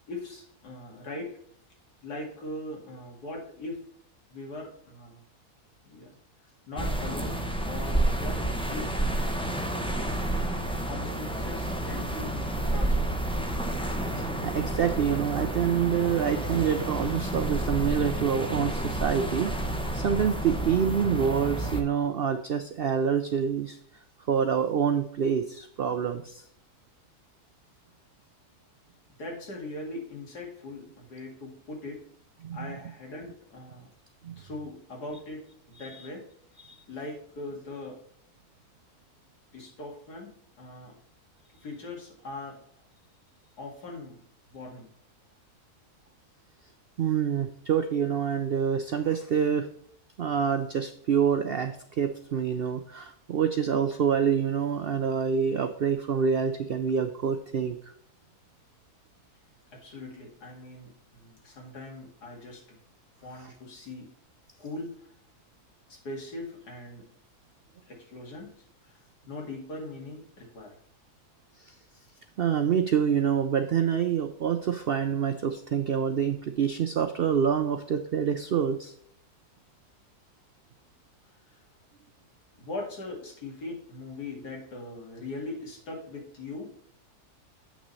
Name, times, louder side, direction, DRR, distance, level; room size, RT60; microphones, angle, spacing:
voice 1, 0.1-1.4 2.0-3.9 4.3-5.2 5.9-6.2 6.7-7.4 7.6-8.9 10.8-13.1 29.2-32.1 32.5-33.9 34.4-36.3 36.9-38.0 39.5-40.3 40.6-41.0 41.6-42.6 43.6-44.2 44.5-44.9 59.7-62.8 63.2-64.1 64.6-65.1 65.9-67.0 67.9-69.0 69.3-70.8 82.6-86.7, left 2 dB, 85° left, 0 dB, 2.7 m, -40 dB
sound 1, 6.8-21.8, right 1 dB, 5° left, 0.6 m, -30 dB
voice 2, 14.1-19.5 19.9-23.8 24.3-26.4 32.4-32.7 34.2-34.3 35.8-36.0 36.6-36.7 47.0-49.7 50.2-57.8 63.4-63.5 71.7-71.8 72.4-78.9, right 7 dB, 70° right, 9 dB, 0.5 m, -27 dB
8.4 x 6.2 x 4.1 m, 0.66 s
omnidirectional pair, 1.7 m